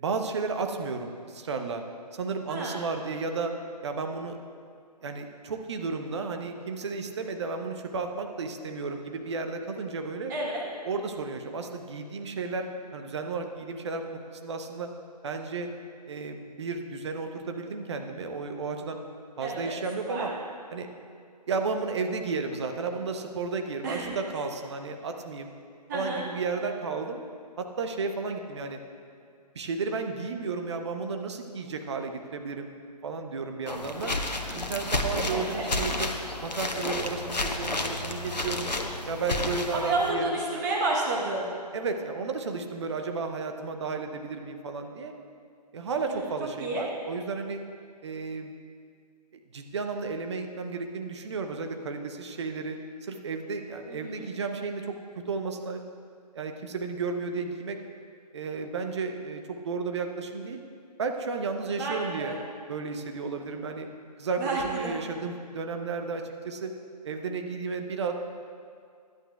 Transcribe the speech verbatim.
Bazı şeyleri atmıyorum ısrarla. Sanırım anısı var Ha. diye ya da ya ben bunu yani çok iyi durumda, hani, kimse de istemedi, ben bunu çöpe atmak da istemiyorum gibi bir yerde kalınca böyle Evet. orada sorun yaşıyorum. Aslında giydiğim şeyler, hani, düzenli olarak giydiğim şeyler noktasında aslında bence, eee, bir düzene oturtabildim kendimi. O o açıdan fazla Evet, eşyam yok ama, süper. hani, ya ben bunu evde giyerim zaten, ha, bunu da sporda giyerim, ha, şu da kalsın, hani, atmayayım Hı falan gibi bir hı. yerden kaldım. Hatta şeye falan gittim yani, bir şeyleri ben giymiyorum ya, ben bunları nasıl giyecek hâle getirebilirim falan diyorum bir yandan da. İnternette falan gördüm, işte, makasla böyle orasını kesiyorum, burasını kesiyorum. Ya belki böyle daha A, bir rahat anda giyerim. dönüştürmeye başladın. Evet, ya ona da çalıştım böyle acaba hayatıma dâhil edebilir miyim falan diye. E, hâlâ çok fazla Çok şeyim var. O iyi. yüzden, hani, eee, ciddi anlamda elemeye gitmem gerektiğini düşünüyorum. Özellikle kalitesiz şeyleri sırf evde, yani, evde giyeceğim şeyin de çok kötü olmasına, yani, kimse beni görmüyor diye giymek, eee, bence, eee, çok doğru da bir yaklaşım değil. Belki şu an yalnız yaşıyorum Belki diye de. böyle hissediyor olabilirim. Hani, kız Belki arkadaşımla de. yaşadığım dönemlerde açıkçası evde ne giydiğime biraz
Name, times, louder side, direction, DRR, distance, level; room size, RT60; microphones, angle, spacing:
voice 1, 0.0-1.8 2.1-3.5 3.8-4.4 5.0-10.3 10.9-14.9 15.2-15.7 16.1-19.0 19.4-20.3 20.7-20.9 21.5-25.5 25.9-27.2 27.6-28.8 29.5-32.7 33.0-34.1 34.5-36.1 36.4-38.7 39.1-40.3 41.7-45.1 45.7-47.6 48.0-48.5 49.5-55.8 56.3-57.8 58.3-60.6 61.0-62.3 62.7-63.9 64.2-66.7 67.0-68.1, right 4 dB, 40° right, 5 dB, 0.8 m, -33 dB
voice 2, 10.3-10.6 19.4-19.7 20.1-20.3 23.8-24.2 25.9-26.2 35.3-35.6 39.7-41.5 46.0-46.3 46.6-46.8 53.9-54.3 61.8-62.4 64.4-65.0, right 2 dB, 25° right, -3 dB, 1.2 m, -30 dB
sound 1, 33.7-40.1, left 2 dB, 80° left, 1.0 m, -31 dB
15.5 x 11.0 x 2.3 m, 2.2 s
figure-of-eight pair, 135°, 21 cm